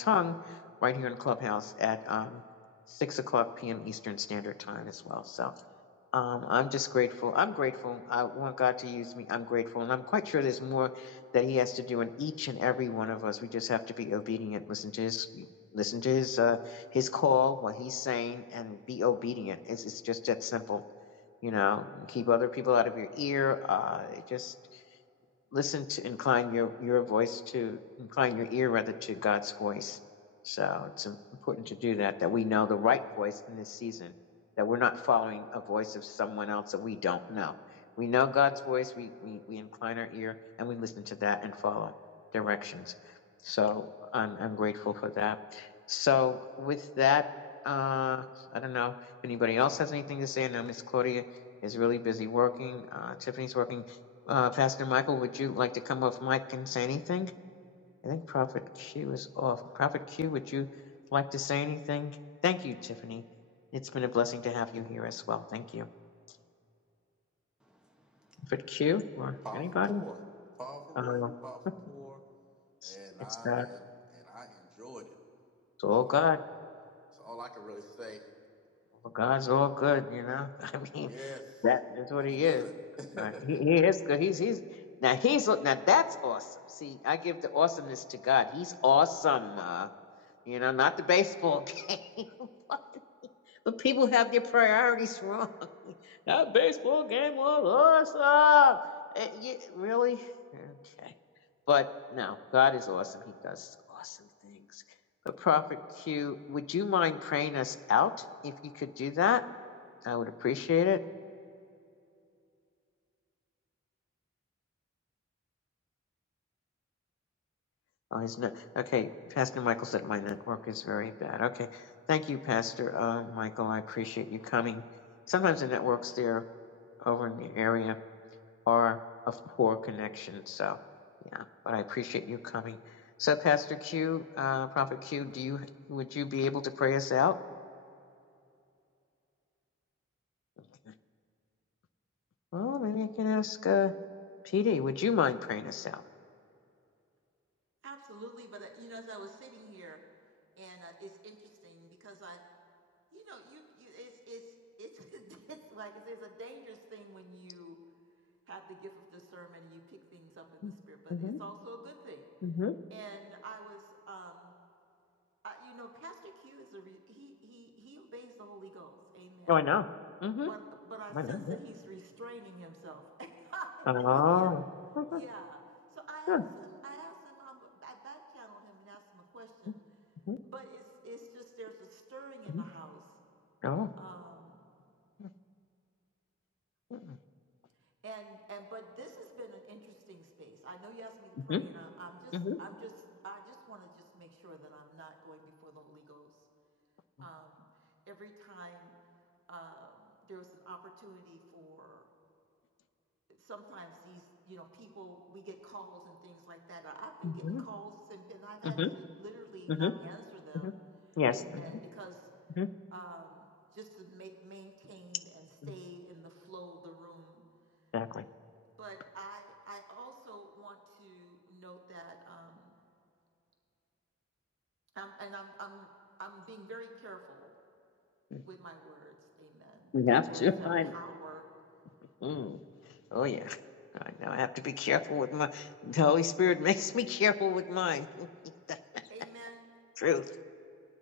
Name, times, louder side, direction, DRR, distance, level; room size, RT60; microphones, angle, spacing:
voice 1, 0.0-2.4 2.9-5.5 6.1-15.5 15.7-20.8 21.4-24.5 25.5-30.0 30.4-31.2 31.4-34.1 34.6-37.5 38.0-41.9 42.3-42.9 43.4-43.9 44.1-47.3 47.6-48.3 48.5-48.9 49.2-51.2 51.6-53.8 54.3-57.3 58.0-60.7 61.1-62.2 62.4-63.2 63.7-65.9 68.5-70.0 71.0-71.3 72.8-73.0 73.4-73.7 75.8-76.4 79.0-81.1 81.6-82.7 83.2-84.6 85.0-86.5 86.8-89.9 90.5-92.8 93.7-95.5 95.8-98.8 99.1-101.1 101.7-104.2 104.4-104.8 105.4-105.6 106.0-108.1 108.4-109.4 110.0-111.0 118.1-124.8 125.3-126.4 127.0-128.0 128.7-129.0 129.3-130.8 131.3-132.8 133.2-137.4 140.9-141.0 142.5-143.9 144.5-146.0 160.6-160.7 161.1-161.4 162.4-162.8 169.5-169.8 170.2-170.5 171.1-171.6 173.9-174.6 175.0-175.2 176.3-176.4 180.3-180.4 182.5-182.6 183.6-183.9 185.2-185.3 186.9-187.2 191.5-191.6 192.3-192.6 207.2-207.6 208.6-208.9 209.7-209.9 210.6-210.7 211.2-211.8 212.6-212.7 215.6-215.7 217.9-218.2 228.3-228.4 229.9-230.9 232.2-232.6 233.1-233.6 233.9-238.3 238.7-239.0 240.0-240.2, left 8 dB, 70° left, 13 dB, 0.3 m, -29 dB
voice 2, 67.6-68.5 69.4-70.2 70.6-71.6 71.9-72.2 72.8-75.2 76.0-76.2 77.1-78.3 81.1-81.6 82.2-83.6, equal, 5° right, 3 dB, 0.7 m, -46 dB
voice 3, 147.8-150.0 150.6-152.4 153.1-157.8 158.5-162.3 162.9-164.5 165.4-169.6 170.5-174.5 175.1-175.6 175.9-179.8 180.4-183.0 184.0-184.6 188.0-192.9 193.2-196.3 197.2-197.7 198.1-198.9 199.5-202.0 203.4-210.8 211.3-212.3 212.9-213.5 213.7-217.4 218.8-222.7 224.9-225.9 226.2-227.5 228.4-231.5 239.1-239.7, right 2 dB, 70° right, 5 dB, 0.8 m, -48 dB
20.0 x 9.2 x 2.5 m, 2.6 s
head